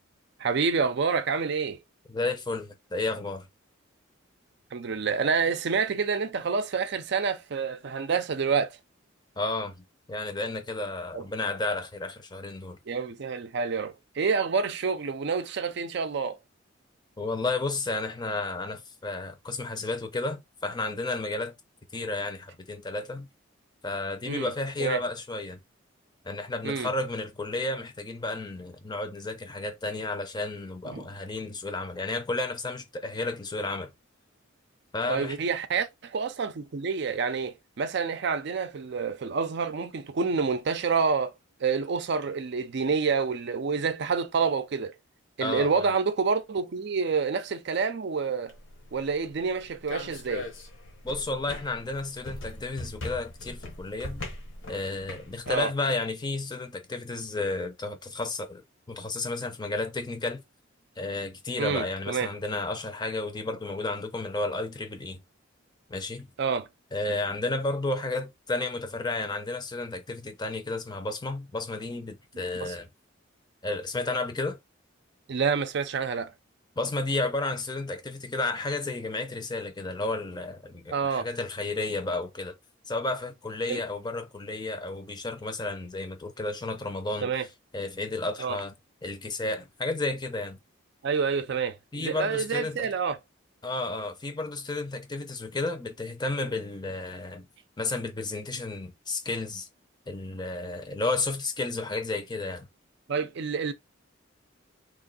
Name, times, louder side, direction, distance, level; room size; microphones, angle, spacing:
voice 1, 0.4-1.8 4.7-8.8 11.1-11.2 12.9-16.4 24.3-24.5 24.8-25.0 26.6-26.9 30.8-31.1 35.1-41.3 41.6-44.9 45.4-48.5 48.9-50.5 55.5-55.7 61.6-62.3 66.4-66.7 72.6-72.7 75.3-76.3 80.9-81.3 83.7-83.8 87.2-87.4 88.4-88.6 91.0-93.2 103.1-103.7, right 5 dB, 60° right, 0.5 m, -28 dB
voice 2, 2.1-3.5 9.4-9.8 10.1-12.8 17.2-21.5 21.9-23.3 23.8-25.6 26.2-33.9 34.9-35.4 45.4-45.9 51.0-54.2 54.7-58.6 58.9-60.4 61.0-65.2 65.9-66.3 66.9-72.9 73.6-74.6 76.8-82.5 82.9-87.3 87.7-88.7 89.0-90.6 91.9-92.9 93.6-97.5 97.8-99.7 100.1-102.7, left 2 dB, 20° left, 0.6 m, -32 dB
sound 1, 48.5-55.6, left 2 dB, 75° left, 1.2 m, -41 dB
3.0 x 2.6 x 3.9 m
head